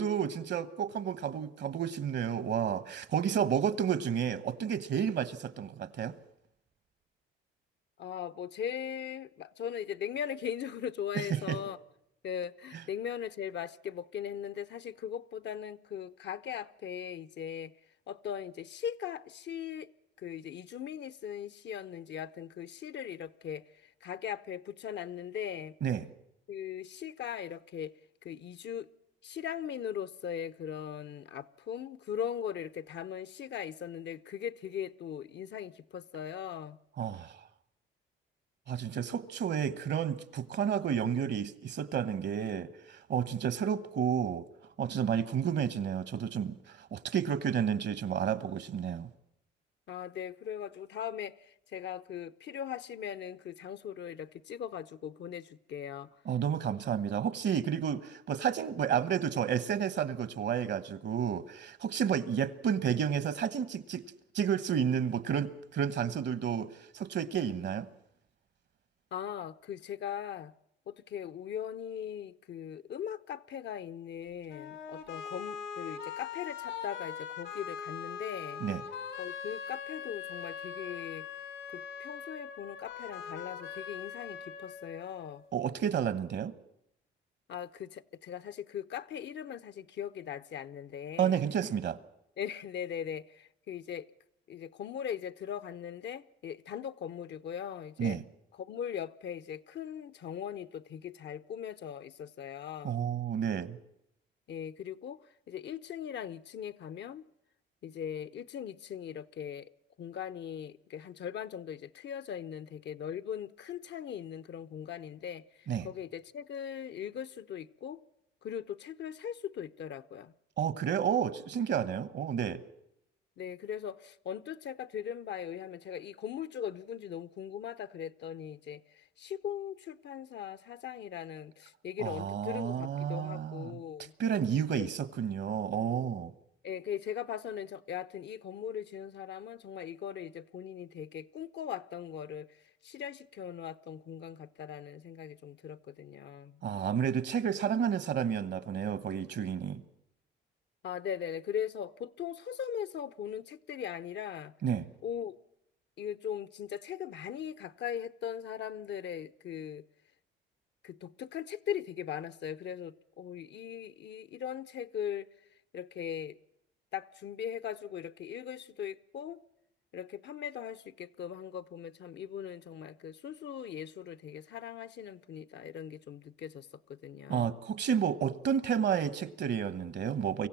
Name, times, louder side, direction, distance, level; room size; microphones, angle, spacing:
voice 1, 0.0-6.2 11.1-11.6 25.8-26.0 37.0-37.3 38.7-44.4 44.8-49.1 56.2-64.1 64.3-66.7 66.9-67.9 78.6-78.8 85.5-86.5 91.2-92.0 98.0-98.2 102.8-103.8 115.7-115.9 120.6-122.6 132.0-133.8 134.2-136.3 146.6-149.8 154.6-154.9 177.3-180.5, right 8 dB, 60° right, 1.1 m, -31 dB
voice 2, 8.0-11.8 12.2-17.7 18.1-19.9 20.2-25.8 26.5-28.9 29.2-36.8 49.9-56.2 69.1-70.5 70.9-78.6 79.2-81.3 81.7-85.5 87.5-91.4 92.4-94.1 94.5-98.2 98.6-103.0 104.5-105.2 105.5-107.2 107.8-109.7 110.0-118.0 118.4-120.3 123.4-134.1 134.7-134.9 136.6-142.5 142.8-146.6 150.8-154.5 155.0-155.4 156.0-159.8 160.8-165.3 165.7-166.4 166.9-169.4 169.9-177.5, left 9 dB, 60° left, 0.7 m, -39 dB
sound 1, 74.5-85.5, left 7 dB, 90° left, 3.6 m, -42 dB
24.5 x 15.5 x 7.5 m
cardioid pair, 90°, 20 cm